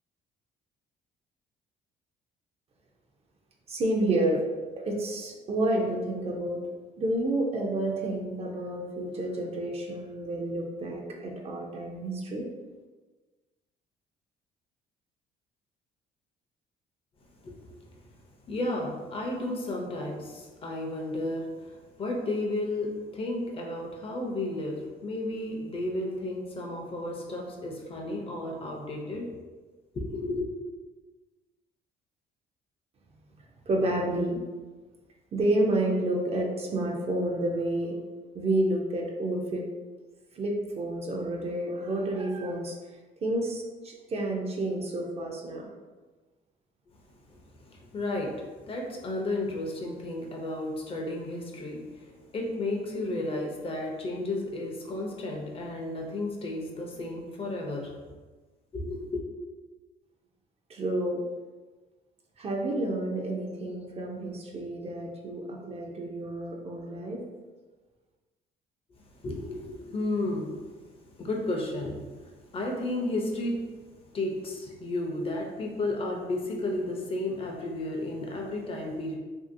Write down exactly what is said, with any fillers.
Same here. It's wild to think about. Do you ever think about future generation will look back at our time in history? Yeah, I do sometimes. I wonder what they will think about how we live. Maybe they will think some of our stuffs is funny or outdated. Probably. They might look at smartphone the way we look at old flip, flip phones or rota- rotary phones. Things ch- can change so fast now. Right, that's another interesting thing about studying history. It makes you realize that changes is constant and nothing stays the same forever. True. Have you learned anything from history that you apply to your own life? Hmm, good question. I think history teaches you that people are basically the same everywhere in every time period.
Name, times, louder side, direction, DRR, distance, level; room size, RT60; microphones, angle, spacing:
voice 1, 3.7-4.4 4.8-6.6 7.0-12.5 33.7-34.4 35.3-38.0 38.3-39.6 40.3-45.7 60.7-61.2 62.4-67.2, right 1 dB, 35° right, 0 dB, 0.5 m, -30 dB
voice 2, 18.5-29.3 29.9-30.5 47.3-48.4 48.6-57.9 58.7-59.2 69.2-70.7 71.2-73.6 74.1-79.2, left 2 dB, 35° left, 0 dB, 0.6 m, -33 dB
2.8 x 2.7 x 2.6 m, 1.3 s
cardioid pair, 110°, 17 cm